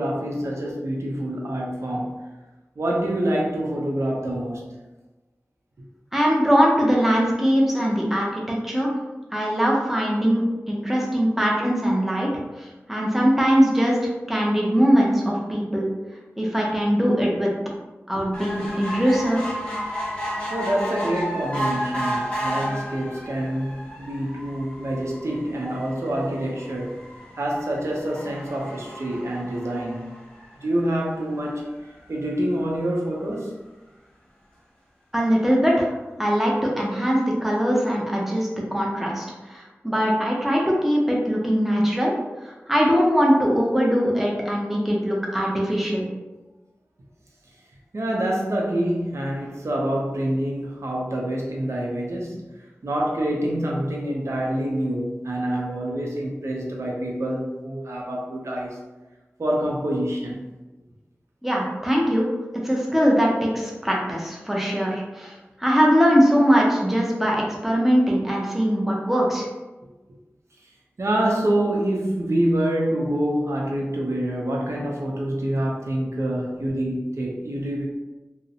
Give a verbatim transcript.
Photography is such a beautiful art form. What do you like to photograph the most? I am drawn to the landscapes and the architecture. I love finding interesting patterns and light, and sometimes just candid moments of people. If I can do it without being intrusive, Oh, that's a great combination. Landscapes can be too majestic, and also architecture has such as a sense of history and design. Do you have too much editing on your photos? a little bit. I like to enhance the colors and adjust the contrast, but I try to keep it looking natural. I don't want to overdo it and make it look artificial. Yeah, that's the key, and it's about bringing out the best in the images, not creating something entirely new. And I'm always impressed by people who have a good eyes for composition. Yeah, thank you. It's a skill that takes practice for sure. I have learned so much just by experimenting and seeing what works. Yeah, so if we were to go a trip together, what kind of photos do you have think uh, you did take? You do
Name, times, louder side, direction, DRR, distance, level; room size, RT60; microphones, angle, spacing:
voice 1, 0.0-2.3 2.8-4.6 18.2-18.3 20.5-27.0 27.4-30.1 30.6-31.7 32.1-33.5 47.9-52.4 52.8-58.8 59.4-60.4 71.0-77.9, right 1 dB, 70° right, -2 dB, 0.5 m, -26 dB
voice 2, 6.1-8.9 9.3-12.3 12.6-15.9 16.4-17.5 18.1-19.4 35.1-42.2 42.4-46.1 61.4-62.3 62.6-69.5, equal, 5° right, -3 dB, 0.6 m, -21 dB
sound 1, 18.3-30.9 31.5-31.6 31.9-32.0 32.2-32.3, equal, 20° left, 0.9 m, -32 dB
2.4 x 2.0 x 2.7 m, 1.1 s
wide cardioid pair, 55°, 5 cm